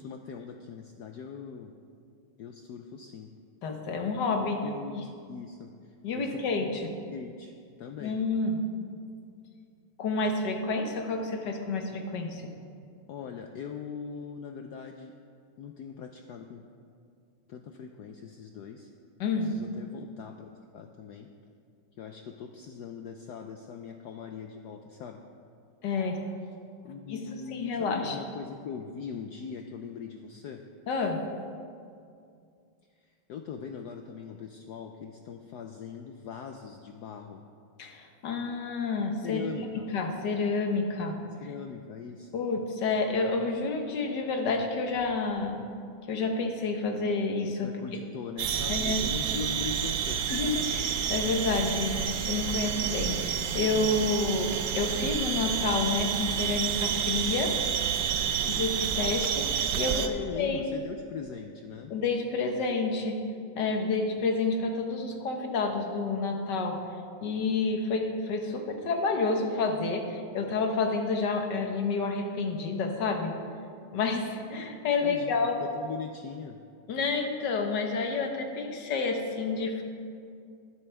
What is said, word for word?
costuma ter onda aqui na cidade, eu, eu surfo sim. Tá, é um hobby. Eu, isso. E o eu skate? Skate também. Hum. Com mais frequência? Qual que você faz com mais frequência? Olha, eu, na verdade, não tenho praticado com tanta frequência esses dois. Preciso até Hum. voltar a praticar também, que eu acho que eu tô precisando dessa, dessa minha calmaria de volta, sabe? É, isso sim E sabe relaxa. uma coisa que eu vi um dia que eu lembrei de você? Ah, Eu tô vendo agora também um pessoal que eles estão fazendo vasos de barro, ah, cerâmica, cerâmica, cerâmica. cerâmica, isso. Putz, é, eu, eu juro de, de verdade que eu já que eu já pensei em fazer isso, Já porque cogitou, né? Exatamente, eu lembrei de você. é verdade, você me conhece bem. Eu, eu fiz no Natal, né, com cerâmica fria, de teste, e eu Caramba, você gostei. deu de presente, né? Eu dei de presente, é, dei de presente para todos os convidados do Natal. E foi, foi super trabalhoso fazer. Eu tava fazendo já ali meio arrependida, sabe? Mas é Tadinho, ficou legal. tão bonitinho. Não, então, mas aí eu até pensei assim de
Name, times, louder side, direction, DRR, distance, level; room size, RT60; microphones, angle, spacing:
voice 1, 0.0-1.7 2.4-3.3 4.4-7.5 7.8-8.2 13.1-15.1 15.6-16.6 17.5-18.9 19.4-21.3 22.0-25.2 26.8-30.6 33.0-37.4 39.2-39.9 41.4-42.4 47.6-50.2 58.2-58.7 59.9-61.9 75.0-76.6, left 6 dB, 75° left, 4 dB, 0.9 m, -41 dB
voice 2, 3.6-4.6 4.9-5.0 6.0-6.9 8.0-8.6 10.0-12.5 19.2-19.5 25.8-26.2 27.1-27.2 27.5-28.2 30.9-31.3 37.8-39.6 39.9-41.2 42.3-45.6 46.1-47.7 48.7-49.0 50.3-57.6 58.5-60.1 60.3-60.7 61.9-63.2 63.5-66.8 67.2-73.4 73.9-75.6 76.9-79.8, left 3 dB, 60° left, 3 dB, 1.6 m, -29 dB
taman negara crickets and peeps, 48.4-60.1, right 8 dB, 75° right, 0.8 m, -29 dB
22.0 x 7.8 x 3.4 m, 2.4 s
omnidirectional pair, 2.3 m